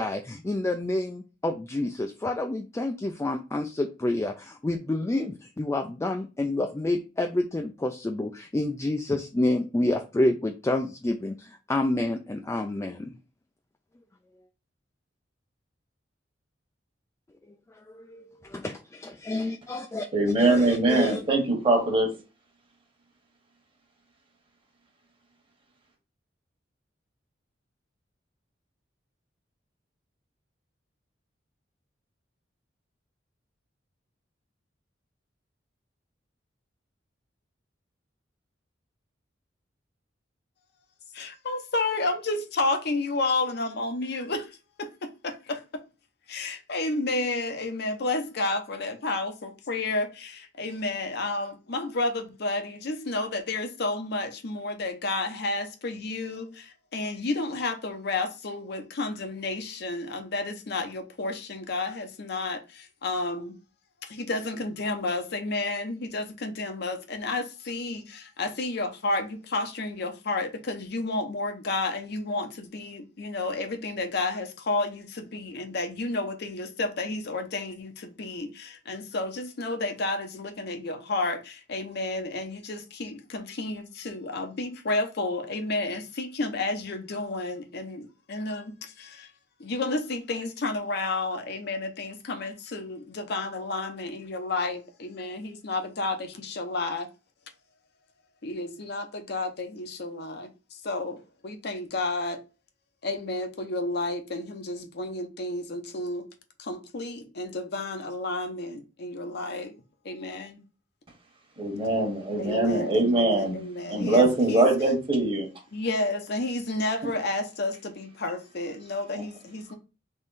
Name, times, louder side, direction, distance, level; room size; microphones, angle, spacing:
voice 1, 0.0-13.2 17.9-20.1 20.4-21.2, left 2 dB, 15° left, 0.3 m, -29 dB
voice 2, 20.1-22.1 111.6-113.6 113.9-115.5, right 2 dB, 30° right, 1.2 m, -22 dB
voice 3, 41.1-45.6 46.3-63.6 64.0-89.3 89.6-97.1 98.4-100.5 100.8-102.4 103.0-106.3 106.6-109.7 110.0-110.6 112.4-114.6 115.7-119.7, left 2 dB, 60° left, 0.7 m, -31 dB
3.7 x 3.1 x 4.0 m
head